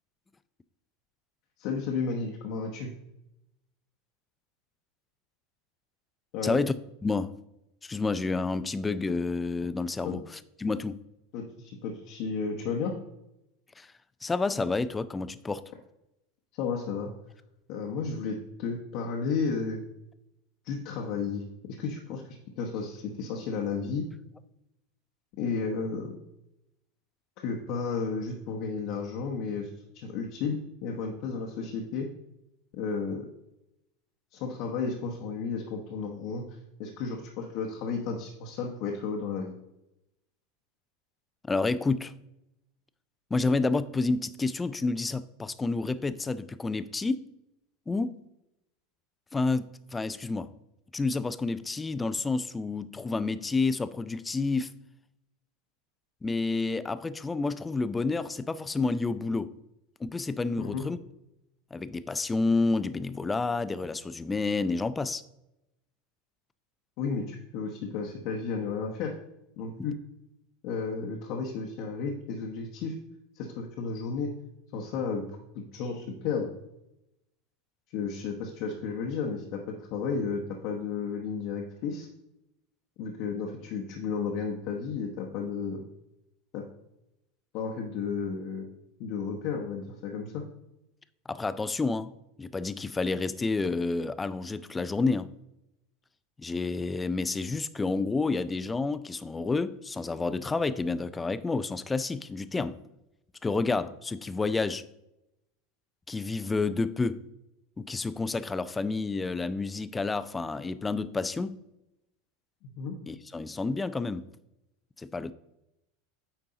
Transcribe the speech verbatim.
Salut, salut Manil, comment vas-tu? Ça va et Euh, toi? Moi, excuse-moi, j'ai eu un petit bug euh, dans le pas, cerveau. Dis-moi tout. pas de souci, pas de souci. Euh, tu vas bien? Ça va, ça va et toi, comment tu te portes? Ça va, ça va. Euh, moi, je voulais te parler euh, du travail. Est-ce que tu penses que c'est c'est essentiel à la vie et euh, que pas euh, juste pour gagner de l'argent, mais se sentir utile et avoir une place dans la société? Euh, Sans travail, est-ce qu'on s'ennuie? Est-ce qu'on tourne en rond? Est-ce que genre, tu penses que le travail est indispensable pour être heureux dans la vie? Alors écoute, moi j'aimerais d'abord te poser une petite question. Tu nous dis ça parce qu'on nous répète ça depuis qu'on est petit ou, enfin, enfin, excuse-moi. Tu nous dis ça parce qu'on est petit dans le sens où trouve un métier, sois productif. Mais après, tu vois, moi je trouve le bonheur, c'est pas forcément lié au boulot. On peut s'épanouir Mhm. autrement, avec des passions, du bénévolat, des relations humaines et j'en passe. Oui, mais tu peux aussi passer ta vie à ne rien faire non plus. Euh, le travail, c'est aussi un rythme, des objectifs, sa structure de journée. Sans ça, euh, beaucoup de gens se perdent. Je, je sais pas si tu vois ce que je veux dire, mais si t'as pas de travail, euh, t'as pas de ligne directrice, vu que en fait, tu, tu glandes rien de ta vie et t'as pas de, t'as pas en fait de, de repères, on va dire ça comme ça. Après, attention, hein. J'ai pas dit qu'il fallait rester euh, allongé toute la journée, hein. J'ai... Mais c'est juste qu'en gros, il y a des gens qui sont heureux sans avoir de travail. T'es bien d'accord avec moi, au sens classique du terme. Parce que regarde, ceux qui voyagent, qui vivent de peu, ou qui se consacrent à leur famille, euh, la musique, à l'art, enfin, et plein d'autres passions, Mhm. et ils s'en- ils se sentent bien quand même. C'est pas le...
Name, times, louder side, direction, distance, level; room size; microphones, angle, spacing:
voice 1, 1.6-2.9 6.3-6.6 10.0-10.2 11.3-12.9 16.6-17.1 17.7-19.8 20.6-21.4 21.8-22.2 22.6-24.0 25.4-26.2 27.4-32.1 32.7-33.2 34.3-39.5 60.6-60.8 67.0-69.1 69.6-69.9 70.6-72.9 73.3-74.3 74.7-75.3 75.5-76.5 77.9-82.1 83.0-85.8 86.5-86.6 87.5-88.7 89.0-90.4 112.6-112.9, left 5 dB, 55° left, 1.0 m, -33 dB
voice 2, 6.4-6.7 7.0-7.3 7.8-11.0 13.8-13.9 14.2-15.6 41.5-42.1 43.3-47.3 47.9-48.2 49.3-50.5 50.9-54.7 56.2-59.5 60.0-61.0 61.7-65.2 69.8-69.9 91.3-92.1 92.4-95.3 96.4-102.8 103.4-104.8 106.1-107.2 107.8-111.6 113.1-114.3 115.0-115.3, left 3 dB, 15° left, 0.4 m, -29 dB
8.9 x 4.6 x 3.9 m
figure-of-eight pair, 85°, 0 cm